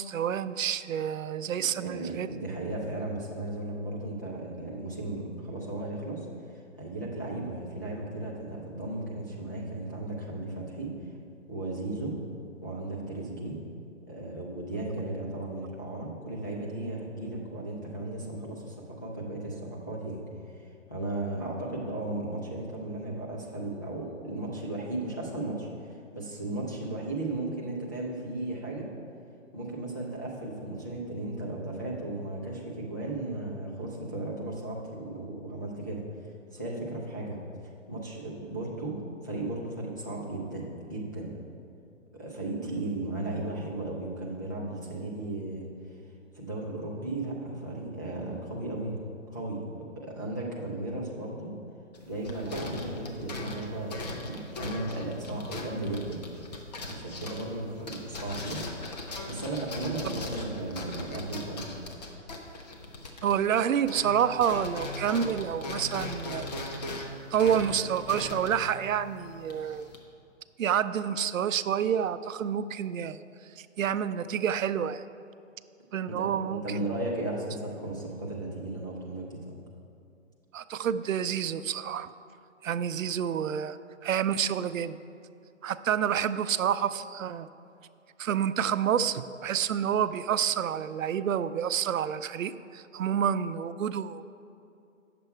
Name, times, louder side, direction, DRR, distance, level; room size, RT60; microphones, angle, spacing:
voice 1, 0.0-2.3 60.0-60.2 63.2-66.8 67.3-69.9 70.6-73.2 73.6-75.0 75.9-76.9 80.5-82.1 82.6-83.8 84.0-85.0 85.6-87.5 88.2-94.2, right 8 dB, 80° right, 13 dB, 0.5 m, -28 dB
voice 2, 1.5-6.3 6.5-10.9 11.5-12.2 12.6-13.6 14.1-18.7 19.0-20.2 20.5-25.7 26.1-28.9 29.5-36.0 36.5-37.4 37.9-41.3 42.1-45.7 46.3-49.0 49.3-49.6 50.0-51.5 52.1-56.2 56.8-58.7 59.3-61.8 76.1-79.5, right 2 dB, 15° left, -5 dB, 0.4 m, -35 dB
sound 1, 51.9-63.6 63.8-70.0, left 2 dB, 30° left, 0.8 m, -39 dB
9.0 x 6.8 x 4.4 m, 2.5 s
hypercardioid pair, 160°, 39 cm